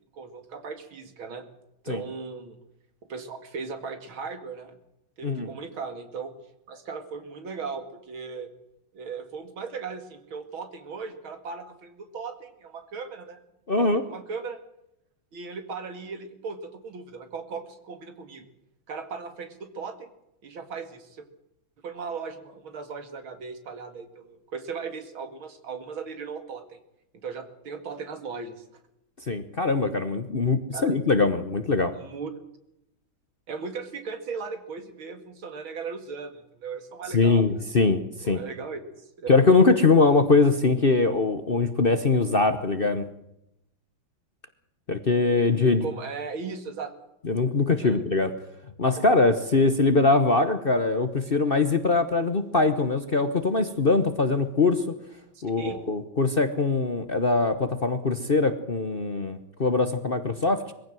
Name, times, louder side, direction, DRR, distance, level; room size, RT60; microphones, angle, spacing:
voice 1, 0.1-1.5 1.8-2.6 3.1-4.8 5.2-6.3 6.7-8.5 8.9-13.4 13.8-14.6 15.3-18.5 18.9-20.1 20.4-21.3 21.8-26.8 27.1-28.6 30.7-30.9 32.0-32.3 33.5-37.5 38.2-39.4 45.8-46.9 47.8-48.0 49.0-49.1 55.3-55.8, right 5 dB, 80° right, 9 dB, 2.9 m, -37 dB
voice 2, 13.7-14.0 29.3-31.9 37.1-38.4 39.3-43.0 44.9-45.9 47.2-48.3 48.8-54.8 55.4-60.7, left 3 dB, 35° left, 10 dB, 1.0 m, -22 dB
22.0 x 15.5 x 7.7 m, 0.83 s
omnidirectional pair, 2.2 m